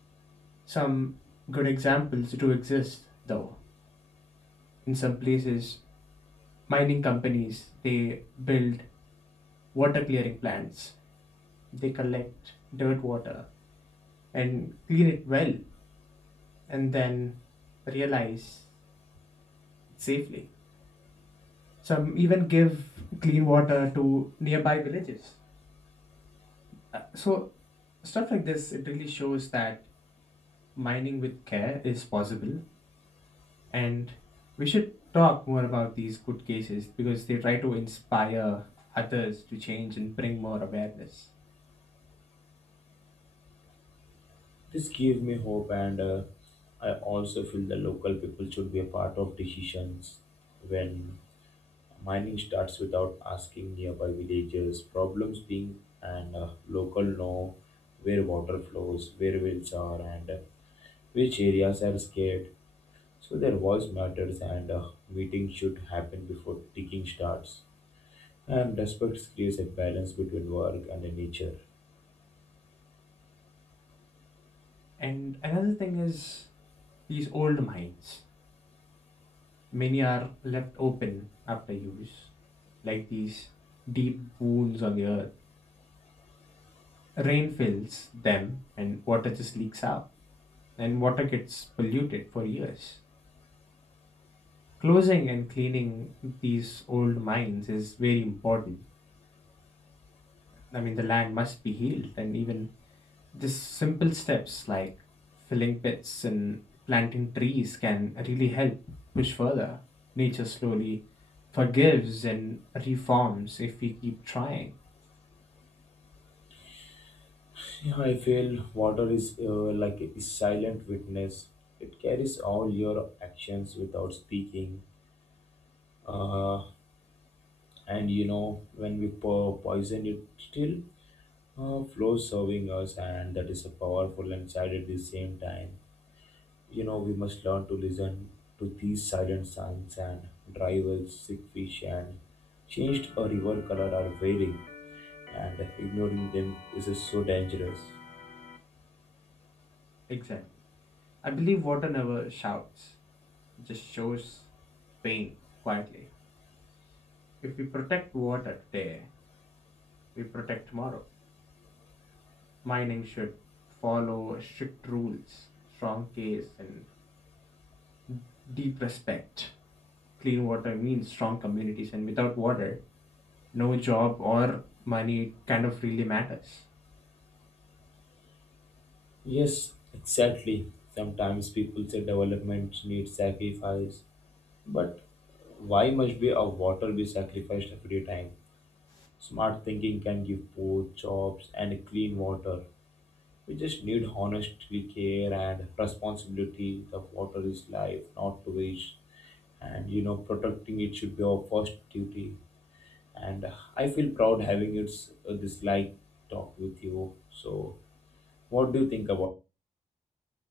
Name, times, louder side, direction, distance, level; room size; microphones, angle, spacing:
voice 1, 0.7-1.1 1.5-3.0 3.3-3.5 4.9-5.8 6.7-8.8 9.7-10.9 11.8-12.3 12.8-13.4 14.3-15.6 16.7-17.3 17.9-18.6 20.0-20.4 21.8-25.3 26.9-27.5 28.0-29.8 30.8-32.6 33.7-34.0 34.6-34.9 35.1-38.7 38.9-41.3 75.0-76.4 77.1-78.2 79.7-82.3 82.8-83.5 83.9-85.3 87.2-90.0 90.8-93.0 94.8-98.8 100.7-102.7 103.3-104.9 105.5-106.6 106.9-108.8 109.1-109.8 110.2-111.0 111.5-114.7 150.1-150.4 151.2-152.9 153.7-154.4 155.0-155.3 155.6-156.0 157.4-159.1 160.2-161.0 162.6-163.3 163.8-165.4 165.7-166.8 168.1-168.2 168.5-169.5 170.2-172.8 173.5-174.6 174.9-176.6, left 3 dB, 30° left, 0.9 m, -29 dB
voice 2, 44.7-46.2 46.8-50.0 50.6-51.1 52.0-55.7 56.0-57.5 58.0-60.4 61.1-62.4 63.3-66.6 66.9-67.5 68.5-69.1 69.4-71.5 116.7-116.8 117.6-121.4 122.0-123.0 123.4-124.8 126.1-126.6 127.9-130.1 130.5-130.8 131.6-135.7 136.7-138.3 138.6-140.2 140.6-141.0 141.5-142.1 142.7-144.5 145.3-147.7 179.2-179.7 180.1-180.6 181.0-183.9 184.7-184.9 185.6-188.3 189.3-192.6 193.5-198.9 199.6-201.7 201.9-202.3 203.2-205.8 206.3-207.1 207.3-207.7 208.5-209.3, left 3 dB, 50° left, 1.4 m, -31 dB
Organ, 142.9-148.6, left 5 dB, 70° left, 1.1 m, -48 dB
5.7 x 2.0 x 4.2 m
wide cardioid pair, 165°, 13 cm